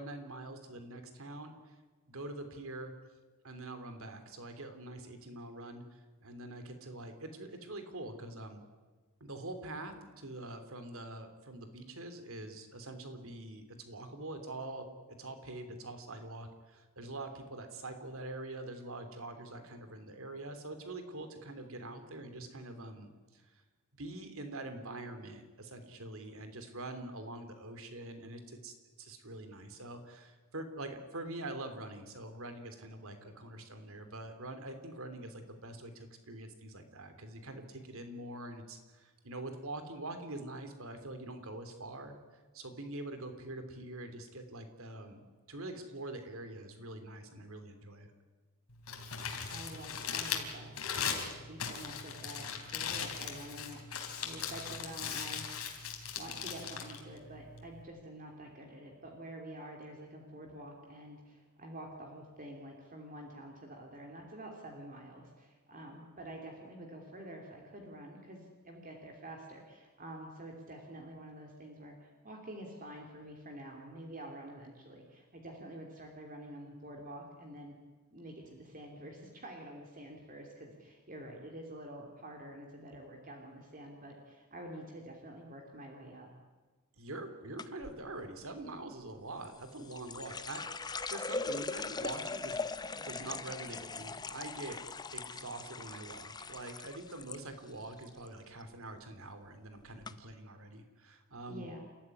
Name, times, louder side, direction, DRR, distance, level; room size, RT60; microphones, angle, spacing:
voice 1, 0.0-1.7 2.1-2.9 3.4-8.6 9.2-23.6 23.9-42.2 42.5-45.2 45.5-48.1 87.0-92.6 92.9-94.8 95.1-101.7, right 2 dB, 65° right, 8 dB, 3.2 m, -45 dB
Crumpling crinkling, 48.7-57.8, left 7 dB, 80° left, 3.6 m, -39 dB
voice 2, 49.5-55.5 56.1-77.8 78.1-86.3 101.5-101.8, right 1 dB, 40° right, 1 dB, 3.0 m, -48 dB
sound 1, 87.6-88.0 89.4-97.4 97.7-98.3 98.6-98.9 99.6-99.7 100.0-100.1, left 4 dB, 20° left, 0.7 m, -40 dB
29.0 x 14.5 x 9.8 m, 1.3 s
head